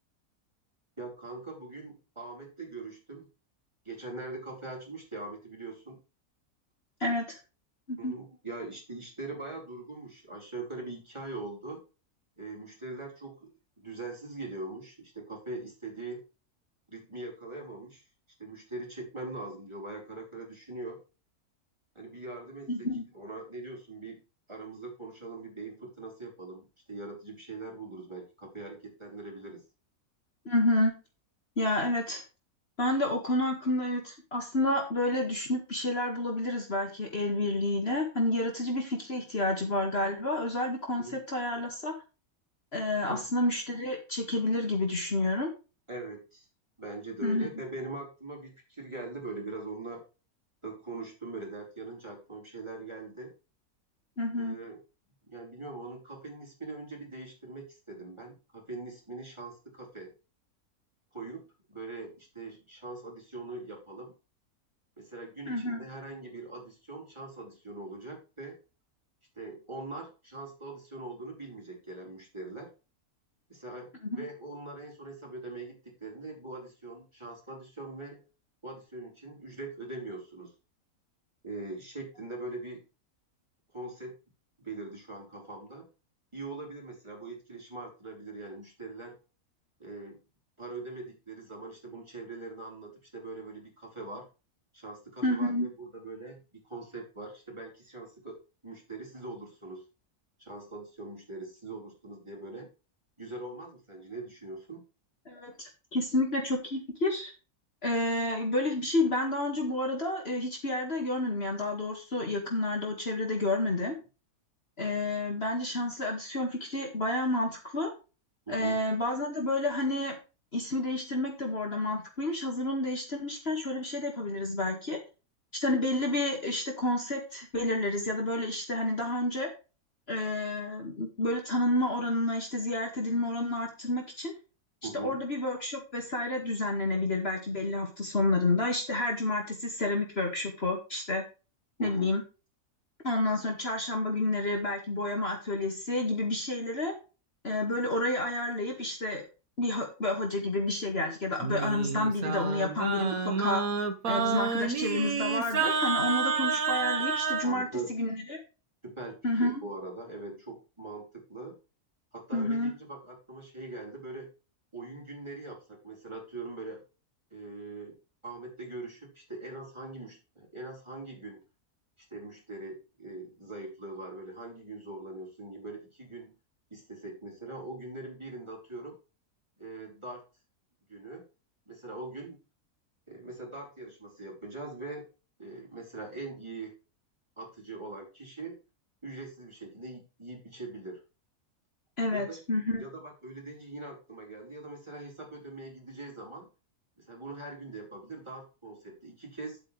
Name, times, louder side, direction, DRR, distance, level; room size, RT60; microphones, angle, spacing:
voice 1, 1.0-3.3 3.8-6.0 8.0-11.8 12.4-13.5 13.8-16.2 16.9-18.0 18.4-21.0 21.9-22.9 23.1-29.6 41.0-41.1 43.1-43.2 45.9-46.5 46.8-50.0 50.6-53.3 54.3-54.8 55.2-60.1 61.1-64.1 65.0-68.6 69.3-72.7 73.5-78.2 78.6-80.5 81.4-82.8 83.7-84.1 84.6-85.9 86.3-89.2 89.8-90.2 90.6-94.3 94.7-99.9 100.4-102.7 103.2-104.8 113.9-114.0 118.5-118.7 134.8-135.2 141.8-142.1 157.4-157.9 158.8-161.6 162.1-164.3 164.7-166.8 167.3-168.0 168.2-171.4 172.0-176.4 176.7-179.0 179.6-180.2 180.9-181.2 181.7-182.4 183.1-185.1 185.4-186.8 187.4-188.6 189.0-191.0 192.1-192.4 192.8-196.5 197.0-199.6, right 2 dB, 20° right, -1 dB, 4.6 m, -42 dB
voice 2, 22.7-23.0 30.5-31.0 31.6-32.2 32.8-41.9 42.7-45.5 47.2-47.5 54.2-54.6 65.5-65.8 74.2-74.3 95.2-95.7 105.3-107.3 107.8-113.9 114.8-117.9 118.5-120.1 120.5-125.0 125.5-129.5 130.1-134.3 134.9-141.2 141.8-142.2 143.0-146.9 147.4-149.2 149.6-153.6 154.0-158.4 159.2-159.6 162.3-162.7 192.0-192.8, left 2 dB, 45° left, 1 dB, 2.3 m, -30 dB
Singing, 151.4-157.5, right 5 dB, 70° right, 1.6 m, -29 dB
10.5 x 8.2 x 3.3 m, 0.31 s
omnidirectional pair, 1.6 m